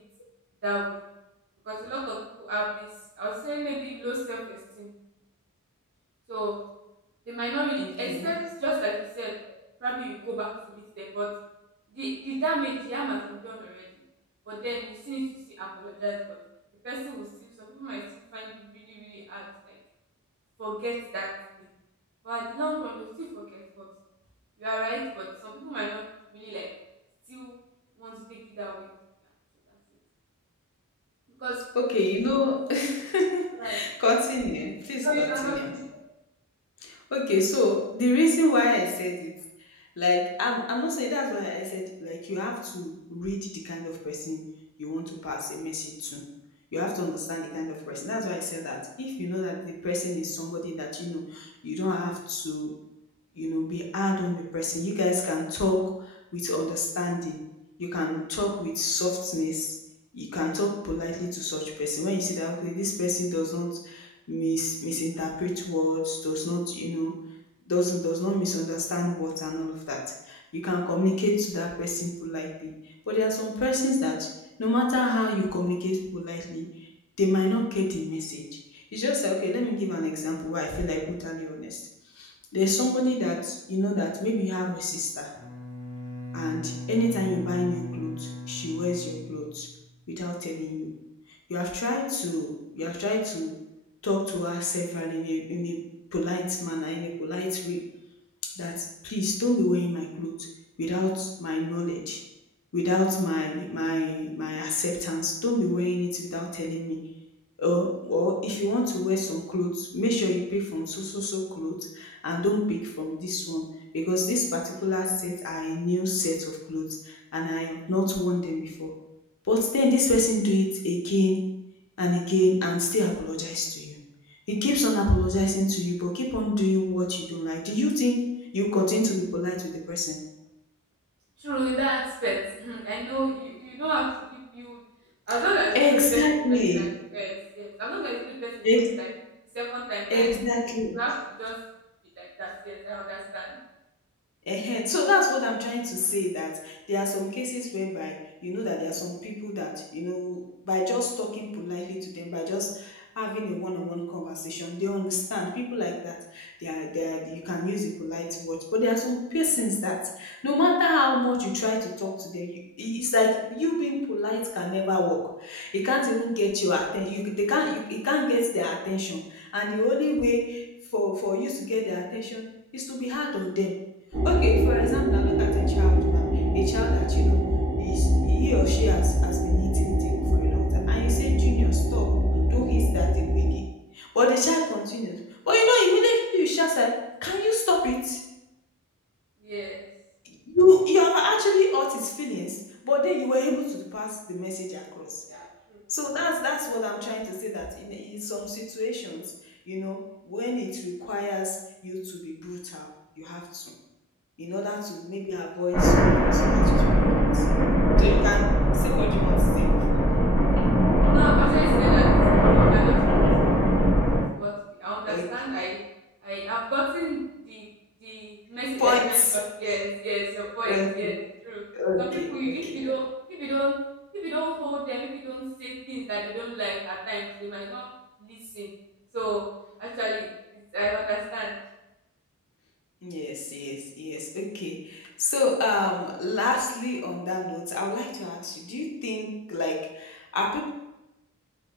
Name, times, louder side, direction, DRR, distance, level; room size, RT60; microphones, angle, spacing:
voice 1, 0.6-1.0 1.7-2.9 3.2-4.9 6.3-6.6 7.3-9.3 9.8-11.3 11.9-13.8 14.5-16.4 16.8-18.0 18.3-19.8 20.6-21.3 22.2-23.9 24.6-26.1 26.3-26.7 27.3-27.6 28.0-28.8 31.4-31.6 33.5-33.8 35.0-35.8 131.4-134.8 135.3-138.6 139.0-139.1 139.5-140.3 140.9-141.6 142.2-143.5 189.4-189.9 195.3-195.8 197.6-197.7 204.5-204.6 211.0-212.1 212.5-213.6 214.3-214.5 214.8-215.8 216.2-217.7 218.0-221.7 222.0-223.8 224.1-227.9 228.2-228.7 229.1-229.5 229.8-231.6, right 1 dB, 45° right, -5 dB, 0.4 m, -31 dB
voice 2, 7.8-8.3 31.7-35.7 36.8-39.4 40.0-44.5 44.8-46.2 46.7-52.7 53.3-57.5 57.8-59.8 60.1-67.1 67.7-72.7 73.1-74.3 74.6-76.7 77.2-78.5 78.7-81.8 82.2-85.3 86.3-89.7 90.1-91.0 91.5-93.6 94.0-97.9 98.4-100.5 100.8-102.2 102.7-107.0 107.6-113.7 113.9-118.9 119.5-121.5 122.0-124.0 124.5-130.3 135.7-136.9 138.6-138.9 140.1-141.0 144.5-172.5 172.7-173.8 174.2-177.4 177.8-182.1 182.5-183.6 183.9-188.2 190.2-195.2 195.9-199.2 199.7-202.9 203.2-203.6 204.4-207.5 208.0-210.1 215.0-215.3 218.8-219.2 220.6-221.1 221.7-222.8 233.0-240.7, left 2 dB, 65° left, 1 dB, 0.6 m, -27 dB
Bowed string instrument, 85.3-90.1, left 1 dB, 15° right, 1.1 m, -38 dB
sound 1, 174.1-183.6, equal, 90° right, 1.0 m, -22 dB
sound 2, 205.7-214.2, equal, 10° left, 0.6 m, -19 dB
3.6 x 2.3 x 2.4 m, 0.90 s
head